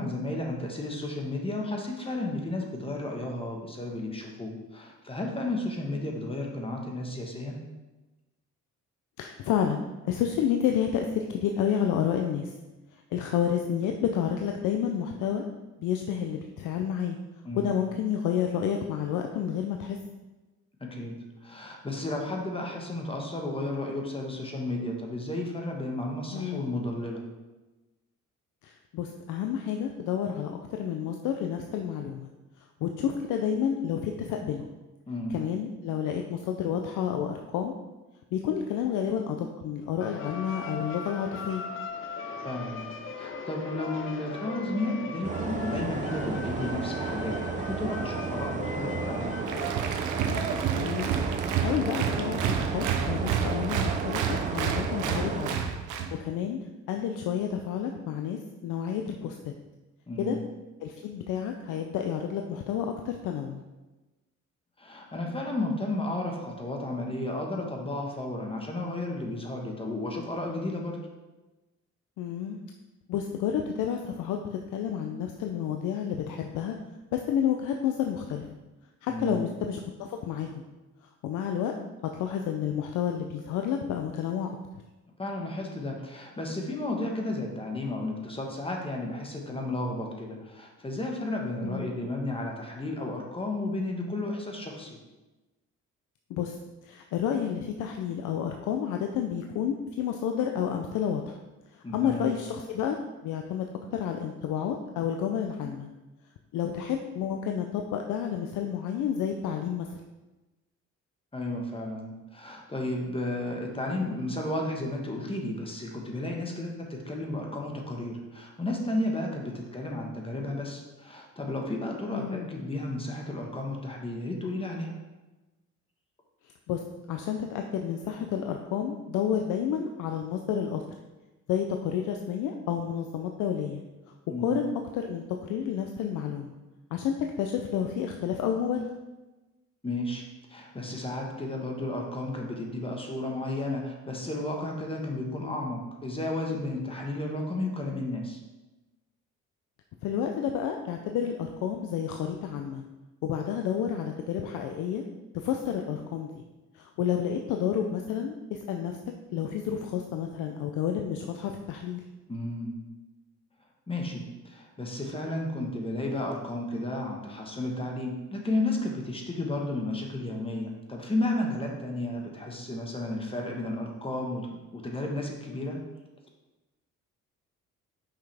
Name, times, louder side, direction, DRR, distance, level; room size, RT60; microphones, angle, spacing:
voice 1, 0.0-7.6 17.4-17.7 20.8-21.2 21.4-27.2 35.1-35.4 42.4-42.9 43.1-49.4 60.1-60.4 64.8-71.0 79.1-79.3 85.2-95.0 101.8-102.3 111.3-124.9 134.3-134.6 139.8-148.4 162.3-162.8 163.9-175.8, left 2 dB, 20° left, 1 dB, 1.2 m, -33 dB
voice 2, 9.2-12.5 13.1-15.4 15.8-17.2 17.5-20.0 26.3-26.7 28.6-32.3 32.8-34.7 35.3-37.7 38.3-41.6 50.8-51.1 51.6-55.6 56.2-56.6 56.9-59.5 60.2-60.4 60.8-63.6 72.2-72.6 73.1-76.8 77.1-78.6 79.0-80.6 81.2-81.7 82.1-84.8 91.6-91.9 96.3-96.6 96.8-101.4 101.9-103.0 103.2-105.9 106.5-110.0 122.1-122.5 126.7-126.8 127.1-130.8 131.5-133.8 134.4-136.5 136.9-138.9 145.4-145.7 150.0-152.8 153.2-155.0 155.3-156.4 156.7-159.0 159.3-162.0 169.3-169.5, left 8 dB, 85° left, 4 dB, 0.5 m, -30 dB
sound 1, 40.0-49.7, left 5 dB, 45° left, 0.7 m, -38 dB
sound 2, 45.2-55.6, right 5 dB, 25° right, 0.3 m, -33 dB
Applause, 49.5-56.1, right 7 dB, 80° right, 0.7 m, -30 dB
5.7 x 5.6 x 3.4 m, 1.1 s
cardioid pair, 90°, 30 cm